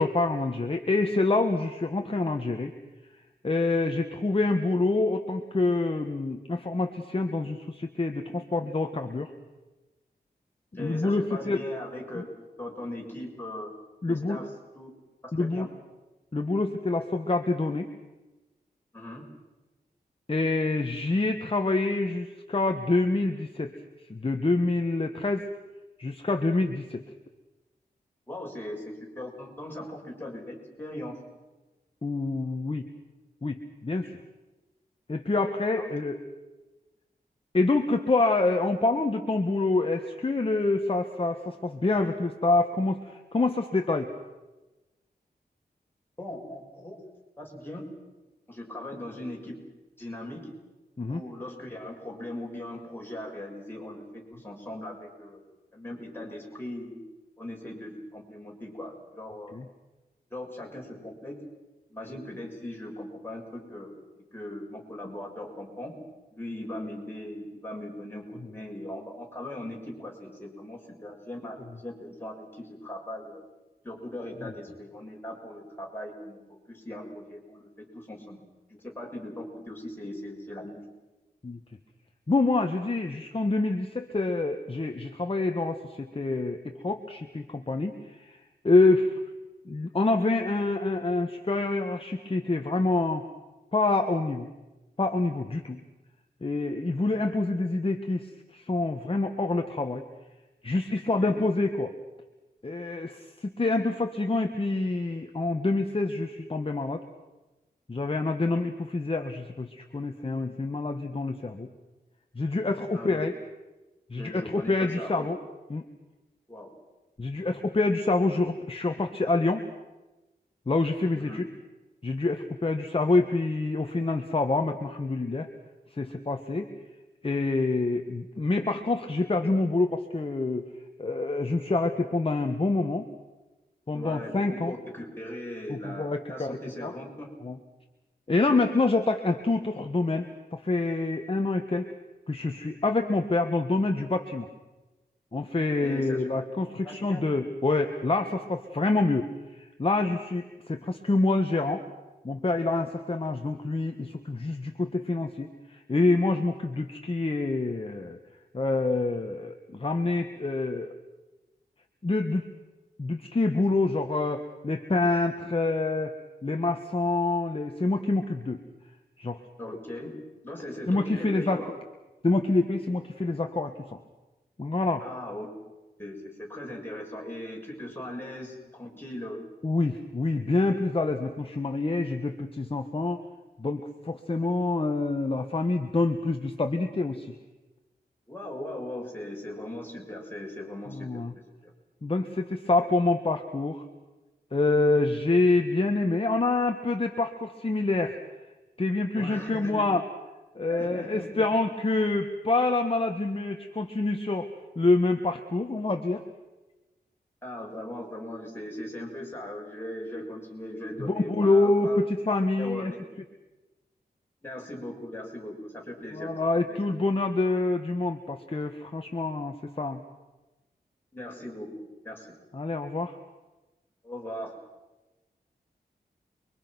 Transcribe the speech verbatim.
Pas en Algérie. Et c'est là où je suis rentré en Algérie. Et j'ai trouvé un boulot en tant qu'informaticien dans une société de transport d'hydrocarbures. Le Et ça boulot, s'est passé c'était avec euh, ton, ton équipe, euh, le le boulot, staff, tout le passe bien. boulot, le boulot, c'était la sauvegarde des données. Mhm. Et j'y ai travaillé jusqu'à deux mille dix-sept. De deux mille treize jusqu'à deux mille dix-sept. Waouh, c'est c'est super. Donc, donc ça prouve que tu as de l'expérience. Oui, oui, bien sûr. Et puis après, D'accord. euh, et donc toi, euh, en parlant de ton boulot, est-ce que le, ça, ça, ça se passe bien avec le staff? Comment, comment ça se détaille? Bon, en gros, ça se passe bien. Je travaille dans une équipe dynamique Mhm. où lorsqu'il y a un problème ou bien un projet à réaliser, on le fait tous ensemble avec euh, le même état d'esprit. On essaie de se complémenter, quoi. Genre, Ok. euh, genre, chacun se complète. Imagine peut-être si je ne comprends pas un truc euh, et que mon collaborateur comprend, lui, il va m'aider, il va me donner un coup de main et on, va- on travaille en équipe, quoi. C'est c'est vraiment super. J'aime j'aime les gens avec qui je travaille, euh, surtout leur état d'esprit. On est là pour le travail, on est focus sur un projet, on le fait tous ensemble. Je ne sais pas si de ton côté aussi, c'est c'est- c'est la même chose. Ok. Bon, moi, j'ai dit, jusqu'en deux mille dix-sept, euh, j'ai j'ai travaillé dans la société Eproc, Shipping Company. Euh, on avait un, un- un supérieur hiérarchique qui était vraiment pas au niveau, pas au niveau du tout. Et il voulait imposer des idées qui, qui sont vraiment hors le travail, juste histoire d'imposer, quoi. Et c'était un peu fatigant, et puis en deux mille seize, je suis tombé malade. J'avais un adénome hypophysaire, je ne sais pas si tu connais, c'est un- c'est une maladie dans le cerveau. J'ai dû être Ah oui, opéré. J'ai dû je être ne connais opéré pas du ça. cerveau. Mm. Waouh. J'ai dû être opéré du cerveau. Je, re- je suis reparti à Lyon, là où j'ai fait mes études. Mhm. J'ai dû être opéré du cerveau et puis au final, ça va. Maintenant, alhamdoulilah, c'est c'est passé. Et... Mais par contre, j'ai perdu mon boulot parce que euh, je me suis arrêté pendant un bon moment, pendant Ouais, cinq pour ans, pouvoir récupérer pour pouvoir la, ta récupérer santé tout ça. servante, quoi. Voilà. Et là, maintenant, j'attaque un tout autre domaine. Ça fait un an et quelques que je suis avec mon père dans le domaine du bâtiment. On Et ça fait se la passe construction bien. de... Ouais, là, ça se passe vraiment mieux. Là, je suis... C'est presque moi le gérant. Mon père, il a un certain âge, donc lui, il s'occupe juste du côté financier. Et moi, je m'occupe de tout ce qui est... euh, euh, ramener... euh, de, de, de tout ce qui est boulot, genre euh, les peintres, euh, les maçons, les... c'est moi qui m'occupe d'eux. Genre, Ok. Donc, c'est c'est c'est toi moi qui qui les fais les payes, accords. quoi. C'est moi qui les paye, c'est moi qui fais les accords et tout ça. Donc, voilà. Ah, oh, c'est c'est- c'est très intéressant. Et tu te sens à l'aise, tranquille. Oui, oui, bien plus à l'aise. Maintenant, je suis marié, j'ai deux petits-enfants. Donc, forcément, euh, la famille donne plus de stabilité aussi. Waouh, waouh, waouh, c'est c'est vraiment super. C'est c'est vraiment super, Voilà. c'est super. Donc, c'était ça pour mon parcours. Euh, j'ai bien aimé. On a un peu des parcours similaires. Tu es bien plus jeune que moi. Euh, espérons que pas la maladie, mais tu continues sur le même parcours, on va dire. Ah, vraiment, vraiment, c'est c'est- c'est un peu ça. Je vais, je vais continuer, je vais Bon donner. Voilà, boulot, voilà. petite Et famille, ainsi de ouais. suite. Merci beaucoup, merci beaucoup. Ça fait plaisir, ça Voilà, fait et tout le plaisir. bonheur de- du monde, parce que franchement, c'est ça. Merci beaucoup, merci. Allez, au revoir. Au revoir.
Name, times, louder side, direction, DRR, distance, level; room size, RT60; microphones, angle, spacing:
voice 1, 0.0-2.7 3.4-9.3 10.7-11.6 12.1-12.2 14.0-14.4 15.3-15.7 16.3-17.9 20.3-23.8 24.1-25.5 26.0-27.0 32.0-32.9 33.4-34.2 35.1-36.2 37.5-44.1 51.0-51.2 59.5-59.7 81.4-81.6 82.3-88.4 88.6-89.2 89.6-93.2 93.7-94.5 95.0-95.8 96.4-98.3 98.5-100.0 100.6-101.9 102.6-107.0 107.9-111.7 112.3-113.3 114.1-115.4 115.7-115.8 117.2-119.6 120.7-121.4 122.0-125.5 125.9-126.7 127.2-130.6 131.0-133.1 133.9-134.7 135.7-136.9 137.4-137.6 138.3-141.9 142.3-144.5 145.3-151.8 152.2-158.2 158.5-160.9 162.0-162.4 163.0-166.1 166.4-168.6 169.2-169.4 170.9-171.6 172.2-174.0 174.6-175.0 179.6-183.2 183.6-187.3 190.9-191.3 192.0-193.8 194.5-198.2 198.8-200.0 200.5-204.5 204.7-206.2 211.0-212.9 216.2-220.0 222.5-223.2, left 2 dB, 35° left, 5 dB, 1.5 m, -26 dB
voice 2, 10.7-12.2 12.6-13.7 14.0-14.5 14.7-14.9 15.2-15.7 18.9-19.3 28.3-31.2 35.7-35.9 46.2-47.0 47.4-47.8 48.5-49.6 50.0-50.5 51.1-55.4 55.7-57.0 57.4-59.6 60.3-61.4 61.9-65.9 66.3-73.4 73.8-77.7 77.9-78.4 78.8-80.8 101.2-101.5 112.9-113.2 114.2-115.2 116.5-116.7 121.2-121.4 133.9-137.3 145.8-146.3 146.8-147.3 169.6-170.2 170.4-171.7 175.0-175.5 176.0-179.4 188.3-191.2 191.6-191.7 199.1-199.9 200.7-201.4 207.4-212.0 212.6-213.0 214.4-216.3 216.7-216.8 221.1-222.3 224.0-224.5, left 1 dB, 15° left, -2 dB, 7.0 m, -39 dB
29.5 x 24.0 x 6.2 m, 1.1 s
wide cardioid pair, 90°, 17 cm